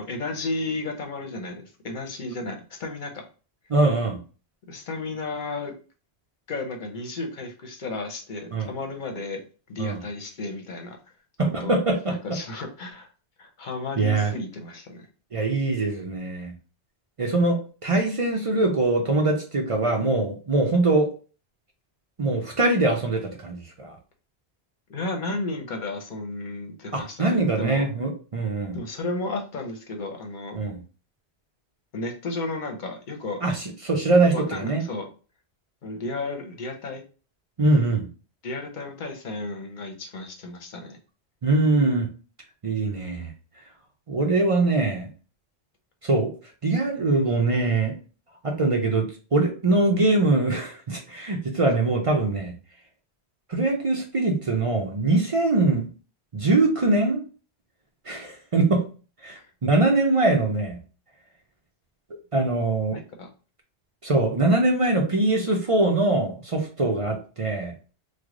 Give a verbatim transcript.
エナジーがたまるじゃないですか。エナジーじゃない、スタミナか。うんうん。スタミナがなんかにじゅう回復したらして、うたん。まるまでリアタイしてみたいなことを、なんかちょっとハマいりすや、ぎてましたね。いや、いいですね。え、その対戦するこう友達っていうかはもう、もう本当、もう二人で遊んでたって感じですか？いや、何人かで遊んでまあ、した何ね。人かでね。も、うん、うんでもそれもあったんですけど、あうん。うの、ん。ネット上のなんか、よくあ、し、そう、知らない人わかんない、っていうね。そう、リアル、リアタイうんうんリアルタイム対戦が一番してましたね。うーん、いいね。俺はね、そう、リアルもね、あったんだけど、俺のゲーム、実はね、もう多分ね、プロ野球スピリッツのにせんじゅうきゅうねんのななねんまえのね、あの、なんか、そう、ななねんまえの ピーエスフォー のソフトがあって、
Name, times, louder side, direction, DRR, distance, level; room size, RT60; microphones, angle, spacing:
voice 1, 0.0-3.3 4.7-5.7 6.5-9.4 9.7-11.0 11.4-11.7 12.1-13.1 13.4-15.1 24.9-27.9 28.7-30.6 31.9-33.4 34.3-35.1 35.8-37.0 38.4-41.0 59.3-59.4 62.9-63.3, left 2 dB, 50° left, 3 dB, 0.8 m, -33 dB
voice 2, 3.7-4.2 8.5-8.7 9.8-10.0 11.4-12.2 14.0-14.3 15.3-16.5 17.2-21.1 22.2-24.0 26.9-28.8 30.5-30.8 33.4-34.8 37.6-38.1 41.4-42.1 42.6-43.3 44.1-45.1 46.0-46.3 46.6-47.9 48.4-49.1 49.3-52.5 53.5-55.9 56.3-57.2 58.1-58.9 59.2-60.8 62.3-63.0 64.0-67.7, right 2 dB, 40° right, 2 dB, 0.5 m, -22 dB
3.2 x 2.1 x 3.6 m, 0.36 s
omnidirectional pair, 1.1 m